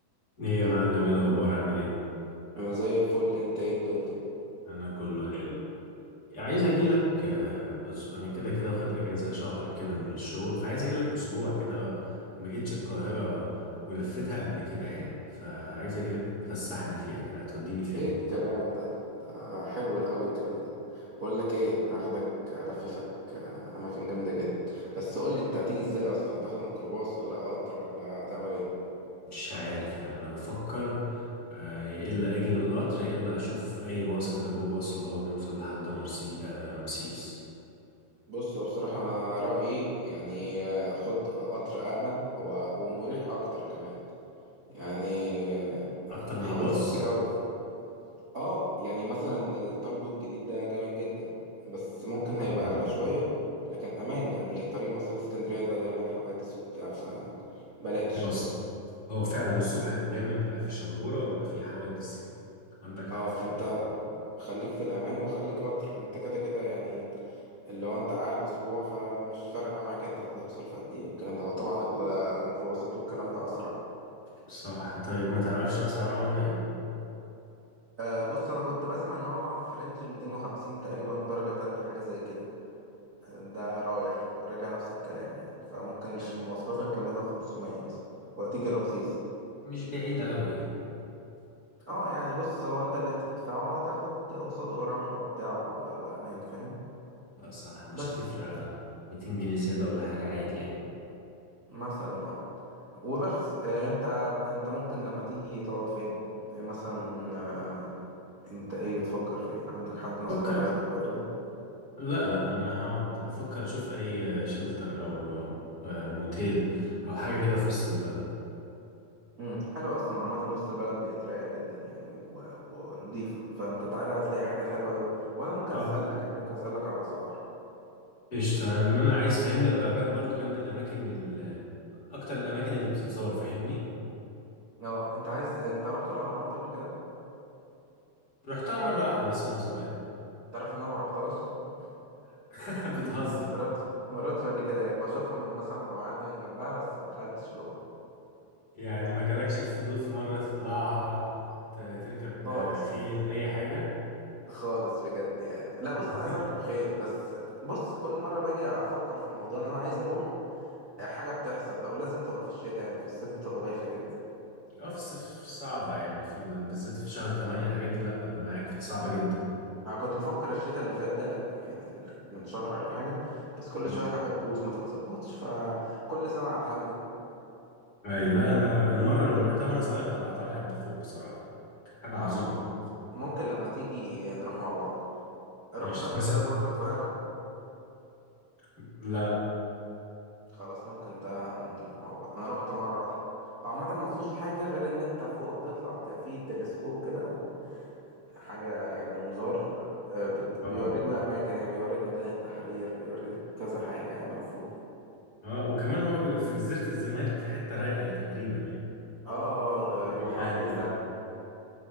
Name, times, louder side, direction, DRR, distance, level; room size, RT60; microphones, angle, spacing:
voice 1, 0.4-1.9 4.7-5.6 6.3-18.0 29.3-37.4 46.1-47.0 52.5-52.9 58.1-58.4 59.1-62.2 62.8-63.2 74.5-76.6 86.1-86.3 89.6-90.7 97.4-98.7 99.1-100.8 110.3-110.7 112.0-118.2 125.7-125.9 128.3-131.6 132.1-133.8 138.4-139.9 142.5-143.5 148.7-151.3 151.8-153.9 156.2-156.4 164.8-169.4 173.8-174.0 178.0-181.4 182.0-182.6 185.8-186.5 188.8-189.4 200.6-200.9 205.4-208.8 210.0-210.9, left 1 dB, 35° left, -9 dB, 2.5 m, -31 dB
voice 2, 2.5-4.1 17.9-20.6 20.9-28.6 38.3-44.0 44.7-47.2 48.3-51.3 51.6-53.2 53.7-57.3 57.8-58.2 63.1-64.0 64.4-67.0 67.3-67.4 67.6-73.7 78.0-82.4 83.2-88.0 88.4-89.1 91.9-96.7 97.9-98.1 101.7-102.4 103.0-106.1 106.5-107.9 108.4-111.2 119.4-125.1 125.4-127.4 134.8-136.9 140.5-141.4 142.9-143.2 143.5-147.7 152.4-152.8 154.5-160.3 161.0-164.0 169.8-176.9 182.2-182.5 183.1-184.9 185.7-187.1 190.5-193.1 193.6-197.9 198.3-204.6 209.2-210.9, equal, 40° right, -9 dB, 1.6 m, -34 dB
8.8 x 6.9 x 5.0 m, 2.8 s
omnidirectional pair, 3.4 m